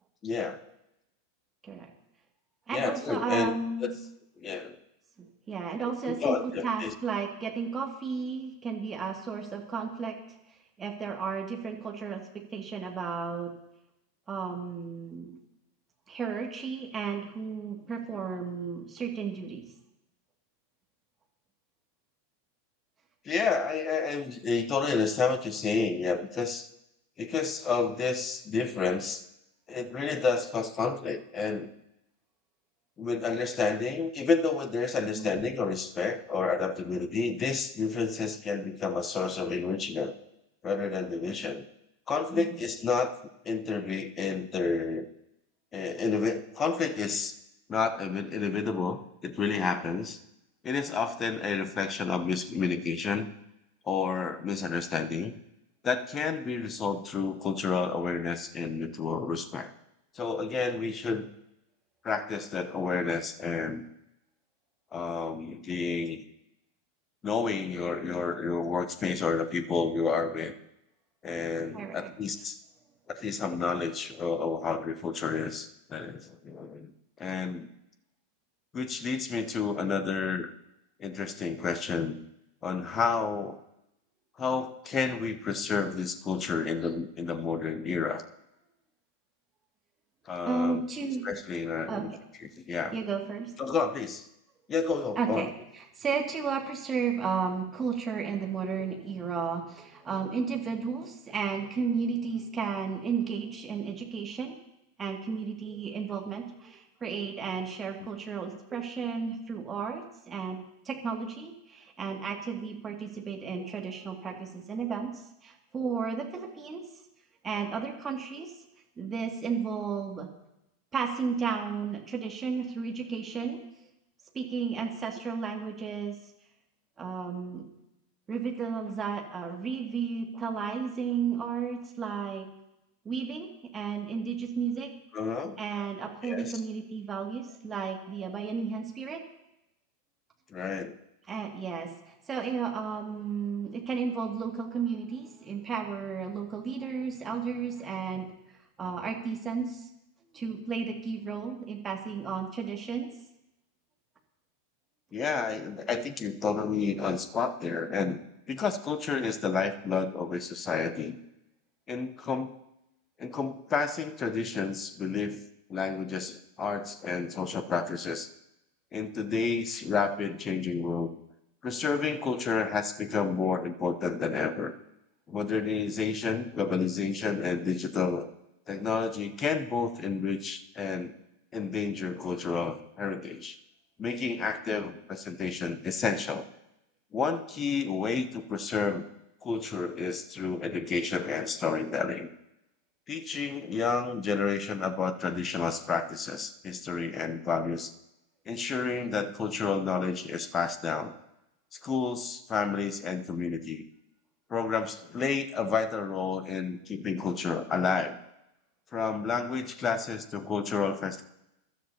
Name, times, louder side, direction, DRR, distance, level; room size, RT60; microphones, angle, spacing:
voice 1, 0.2-0.6 2.7-3.9 4.4-4.8 5.8-6.9 23.2-26.7 27.2-29.2 29.7-31.7 33.0-40.1 40.6-41.6 42.1-43.1 43.4-45.0 45.7-47.3 47.7-50.2 50.6-53.3 53.9-55.3 55.8-59.7 60.1-61.3 62.0-63.8 64.9-66.3 67.2-70.5 71.2-72.6 73.1-76.9 77.2-77.7 78.7-80.5 81.0-82.2 82.6-83.6 84.4-88.2 90.3-90.8 91.2-92.1 92.4-93.0 93.6-94.3 94.7-95.5 135.1-135.6 136.2-136.5 140.5-141.0 155.1-158.2 158.5-161.2 161.9-162.5 163.2-165.4 165.7-168.3 168.9-171.1 171.6-174.7 175.3-178.3 178.7-181.1 181.5-183.6 184.0-186.4 187.1-189.1 189.4-192.3 193.1-197.9 198.5-201.1 201.7-203.8 204.5-208.2 208.9-211.2, left 5 dB, 25° left, 11 dB, 1.0 m, -30 dB
voice 2, 2.7-3.9 5.2-10.2 10.8-12.2 12.5-13.5 14.3-15.4 16.1-19.7 35.1-35.3 42.3-42.4 71.7-72.1 90.4-91.3 91.9-92.1 92.9-93.6 95.2-95.5 95.8-104.6 105.0-110.6 110.8-115.1 115.4-116.8 117.4-118.5 119.0-120.3 120.9-123.6 124.3-126.1 127.0-127.7 128.3-132.5 133.0-134.9 135.6-139.2 141.3-141.9 142.3-148.3 148.8-149.8 150.3-153.1, right 6 dB, 20° right, 1 dB, 2.3 m, -33 dB
23.0 x 12.5 x 2.9 m, 0.85 s
figure-of-eight pair, 90°, 0 cm